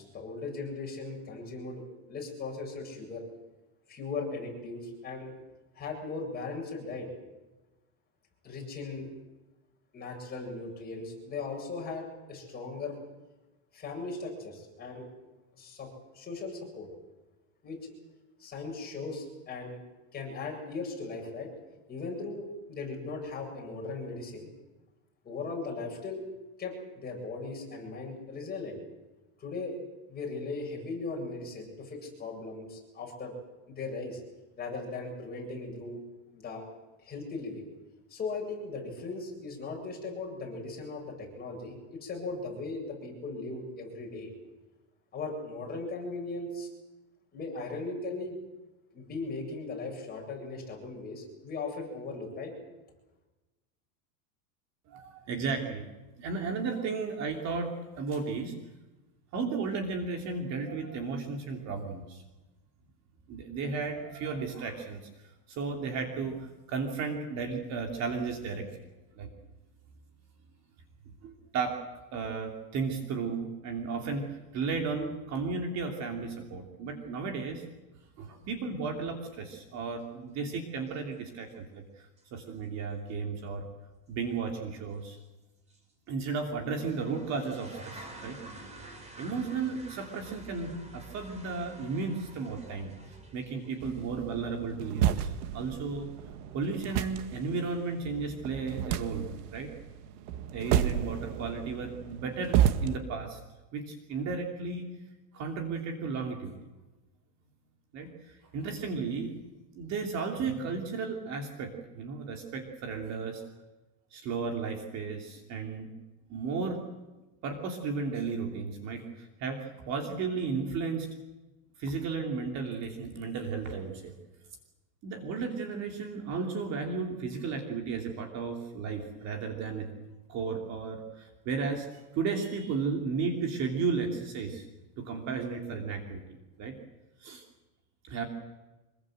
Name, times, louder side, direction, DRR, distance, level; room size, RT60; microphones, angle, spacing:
voice 1, 0.0-1.8 2.1-3.2 3.9-5.3 5.8-7.1 8.4-9.1 9.9-13.0 13.7-15.0 15.6-15.9 16.1-16.9 17.6-17.9 18.4-19.8 20.1-21.5 21.9-24.5 25.2-26.2 26.6-28.8 29.4-29.7 30.1-33.3 33.7-34.2 34.5-36.0 36.3-36.7 37.0-37.6 38.1-41.8 42.0-44.3 45.1-46.7 47.3-48.4 48.9-52.5, left 3 dB, 20° left, 0 dB, 8.0 m, -38 dB
voice 2, 54.9-55.9 56.2-58.5 59.3-62.2 63.3-68.7 69.2-69.3 71.2-71.8 72.1-77.6 78.2-83.7 84.1-85.2 86.1-88.4 89.2-96.1 96.5-99.7 100.5-103.4 103.7-104.9 105.3-106.6 107.9-109.3 109.7-113.4 114.1-115.9 116.3-116.8 117.4-121.1 121.8-124.1 125.0-129.9 130.3-134.7 135.0-136.2 136.6-136.7 137.2-137.4 138.0-138.2, right 4 dB, 35° right, 3 dB, 3.0 m, -34 dB
sound 1, 80.3-80.4 80.7-81.2 81.5-81.6 82.2-82.3 82.5-82.6 84.3-84.5 85.0-85.2 85.7-85.8 86.6-97.9, right 2 dB, 15° right, 4.2 m, -50 dB
sound 2, 93.8-103.0, right 10 dB, 65° right, 1.7 m, -31 dB
25.5 x 22.5 x 7.9 m, 1.1 s
supercardioid pair, 160°, 48 cm